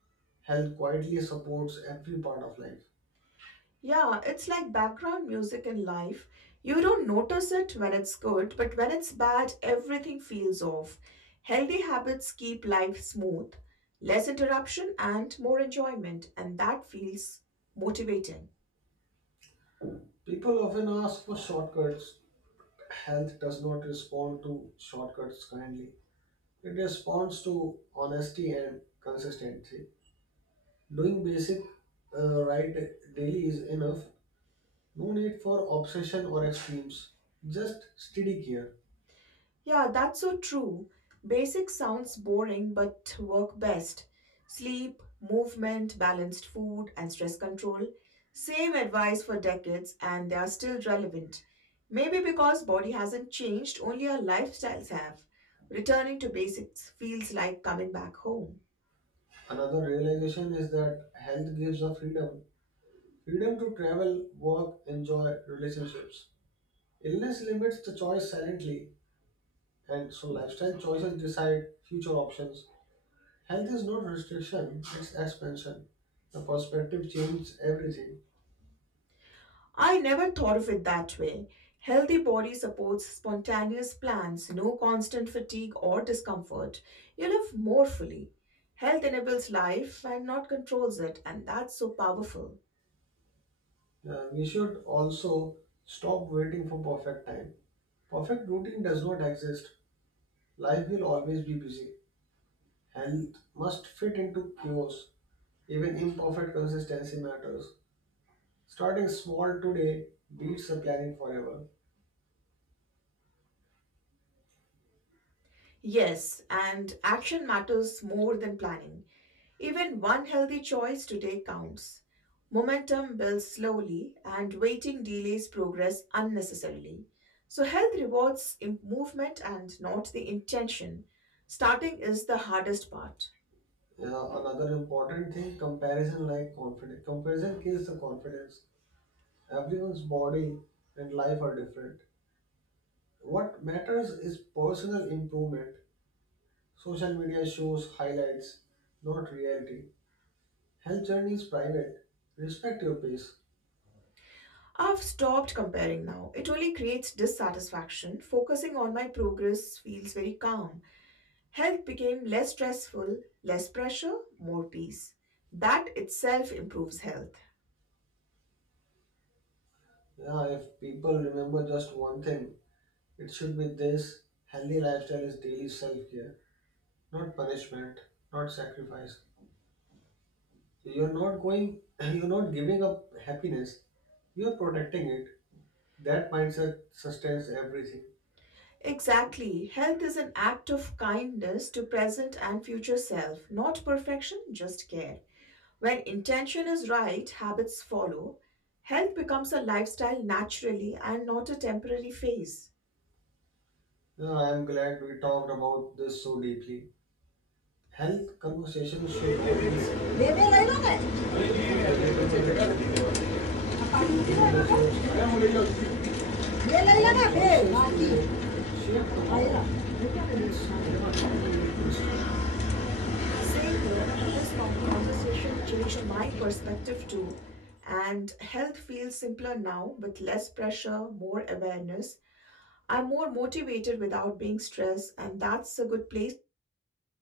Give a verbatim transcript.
Health quietly supports every part of life. Yeah, it's like background music in life. You don't notice it when it's good, but when it's bad, everything feels off. Healthy habits keep life smooth, less interruption, and more enjoyment, and that feels motivating. People often ask for shortcuts. Health does not respond to shortcuts kindly. It responds to honesty and consistency. Doing basic uh, right daily is enough. No need for obsession or extremes. Just steady care. Yeah, that's so true. Basic sounds boring but work best. Sleep, movement, balanced food, and stress control. Same advice for decades and they are still relevant. Maybe because body hasn't changed, only our lifestyles have. Returning to basics feels like coming back home. Another realization is that health gives a freedom. Freedom to travel, work, enjoy relationships. Illness limits the choice silently, and so lifestyle choices decide future options. Health is not restriction, it's expansion. The perspective changes everything. I never thought of it that way. Healthy body supports spontaneous plans, no constant fatigue or discomfort. You live more fully. Health enables life and not controls it, and that's so powerful. Uh, we should also stop waiting for perfect time. Perfect routine does not exist. Life will always be busy. Health must fit into chaos. Even imperfect consistency matters. Starting small today beats the planning forever. Yes, and action matters more than planning. Even one healthy choice today counts. Momentum builds slowly, and waiting delays progress unnecessarily. So, health rewards im- movement and not the intention. Starting is the hardest part. Yeah, another important thing, comparison like confidence. Comparison kills the confidence. Everyone's body and life are different. What matters is personal improvement. Social media shows highlights, not reality. Health journey is private. Respect your pace. I've stopped comparing now. It only creates dissatisfaction. Focusing on my progress feels very calm. Health became less stressful, less pressure, more peace. That itself improves health. Yeah, if people remember just one thing, it should be this: healthy lifestyle is daily self care, not punishment, not sacrifice. You're not going, you're not giving up happiness, you're protecting it. That mindset sustains everything. Exactly. Health is an act of kindness to present and future self, not perfection, just care. When intention is right, habits follow. Health becomes a lifestyle naturally and not a temporary phase. Yeah, I am glad we talked about this so deeply. Health conversations should feel safe, not relatable anymore. Routine deserves honesty. Health choices today shape tomorrow. Let's never tolerate mistakes. Same here, this conversation changed my perspective too. And health feels simpler now with less pressure, more awareness. I'm more motivated without being stressed, and that's a good place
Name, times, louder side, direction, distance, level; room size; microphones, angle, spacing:
voice 1, 0.5-2.8 3.4-3.6 19.8-22.1 22.8-25.9 26.6-29.8 30.9-31.7 32.1-34.1 34.9-37.1 37.4-38.7 59.3-62.4 63.3-66.2 67.0-68.9 69.9-72.6 73.5-75.8 76.3-78.2 94.0-95.6 95.9-97.5 98.1-99.7 100.6-101.9 102.9-105.0 105.7-107.7 108.8-111.7 134.0-138.6 139.5-140.6 141.0-141.9 143.2-145.8 146.8-148.6 149.0-149.9 150.8-152.0 152.4-153.3 170.2-172.5 173.2-174.2 174.5-176.3 177.1-178.0 178.3-179.2 180.8-183.8 184.4-185.3 186.0-188.1 204.2-206.9 207.9-210.4 211.3-213.1 214.1-215.8 216.8-218.4 218.7-222.3, right 2 dB, 90° right, 0.7 m, -32 dB
voice 2, 3.8-11.2 11.4-13.4 14.0-17.3 17.7-18.4 39.7-40.8 41.2-43.9 44.5-44.9 45.2-47.9 48.4-51.3 51.9-55.1 55.7-58.5 79.3-79.4 79.8-81.4 81.8-88.2 88.8-92.5 115.8-119.0 119.6-121.9 122.5-127.0 127.5-131.0 131.6-133.1 154.3-154.5 154.8-160.8 161.5-165.1 165.5-167.3 188.8-195.1 195.8-198.3 198.8-202.6 223.4-227.3 227.9-232.1 232.9-236.3, equal, 65° right, 1.3 m, -31 dB
sound 1, 209.0-227.5, left 2 dB, 35° left, 0.4 m, -26 dB
2.7 x 2.5 x 2.2 m
head